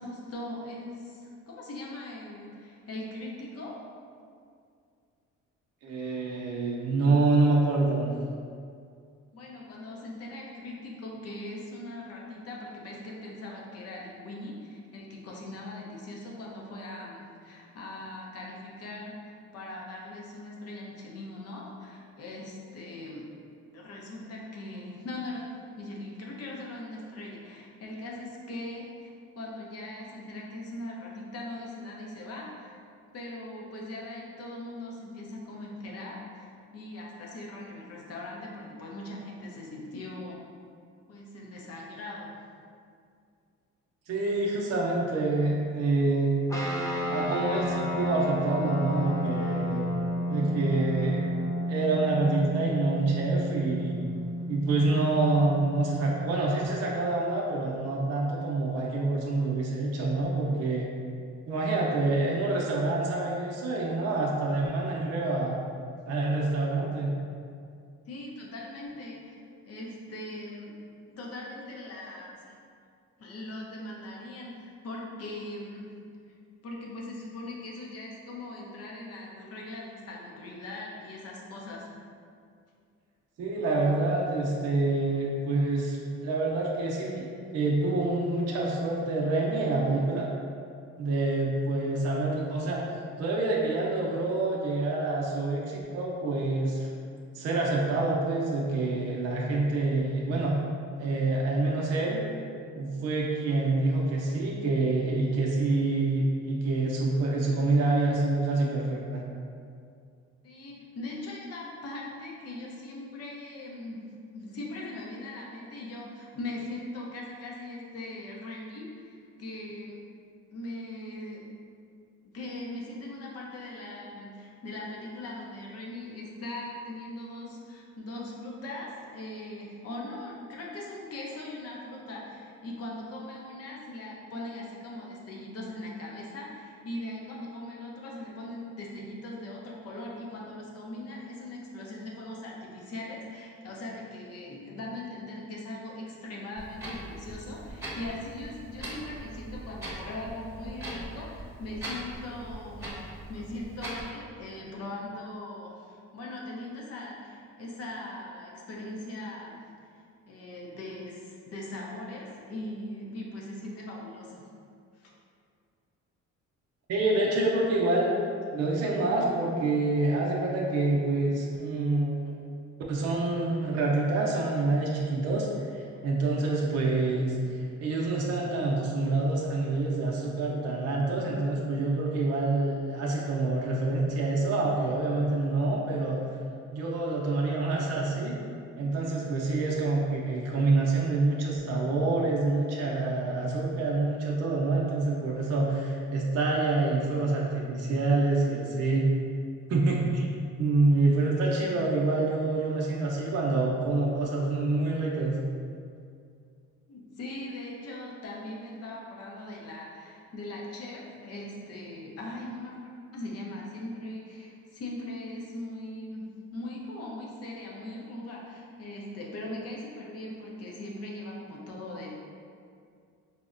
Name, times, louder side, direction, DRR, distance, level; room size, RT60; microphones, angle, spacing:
voice 1, 0.0-3.7 9.3-23.3 23.7-32.8 33.1-40.4 41.1-42.4 68.1-69.4 69.6-70.7 71.1-72.5 73.2-75.9 76.3-76.4 76.6-81.9 110.4-114.0 114.3-120.0 120.5-121.5 122.2-160.0 160.3-164.5 164.9-165.1 206.9-212.7 213.1-216.3 216.5-222.1, left 1 dB, 55° left, -2 dB, 0.7 m, -40 dB
voice 2, 5.8-8.1 44.1-46.3 47.0-49.9 50.3-51.3 51.7-54.0 54.5-60.9 61.5-65.6 66.1-67.1 83.4-87.3 87.5-90.3 91.0-92.9 93.2-96.9 97.3-100.6 101.0-102.3 102.7-109.2 166.9-168.1 168.5-172.3 172.9-186.2 186.7-188.4 188.8-199.0 199.7-200.3 200.6-205.4, right 2 dB, 55° right, -3 dB, 0.5 m, -27 dB
sound 1, 46.5-57.2, equal, 10° left, 0.4 m, -32 dB
Clock, 146.5-154.1, right 1 dB, 10° right, 0.9 m, -41 dB
4.1 x 2.1 x 2.4 m, 2.3 s
cardioid pair, 90°, 30 cm